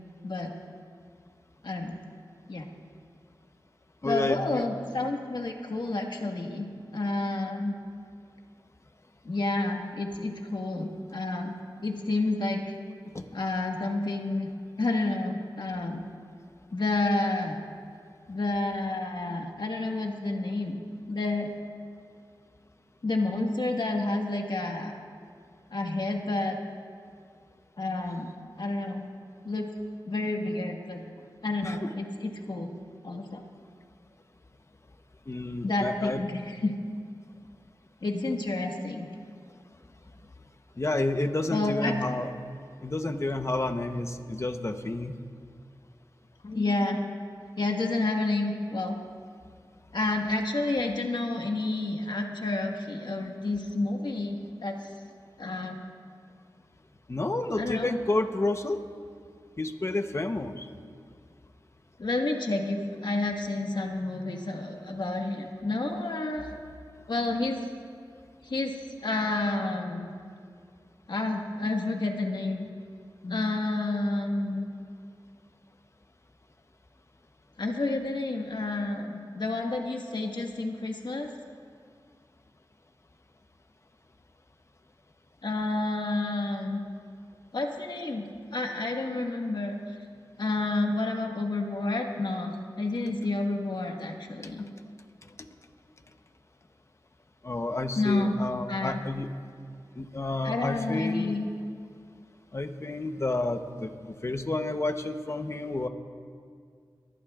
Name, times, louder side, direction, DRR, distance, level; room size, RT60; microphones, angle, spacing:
voice 1, 1.6-2.0 2.5-2.7 4.0-7.8 9.2-11.5 11.8-12.6 13.3-14.5 14.8-16.1 16.7-17.6 18.3-20.8 21.1-21.5 23.0-25.0 25.7-26.6 27.8-28.3 28.6-29.0 29.4-29.7 30.0-31.0 31.4-32.7 33.0-33.4 35.6-36.7 38.0-39.1 41.5-41.9 46.4-47.0 47.6-48.9 49.9-54.8 55.4-55.8 57.6-58.0 62.0-66.5 67.1-67.6 68.4-70.1 71.1-72.7 73.2-74.7 77.6-81.3 85.4-86.8 87.5-89.8 90.4-94.7 97.9-98.3 98.7-99.0 100.4-101.5, left 2 dB, 65° left, 2 dB, 1.5 m, -30 dB
voice 2, 4.0-4.6 13.1-13.2 31.6-31.9 35.3-36.2 40.8-42.3 42.8-45.2 57.1-58.8 59.6-60.7 95.4-95.5 97.4-99.3 100.0-101.4 102.5-105.9, left 2 dB, 35° left, 7 dB, 0.9 m, -30 dB
23.0 x 19.0 x 2.4 m, 2.2 s
wide cardioid pair, 75°, 8 cm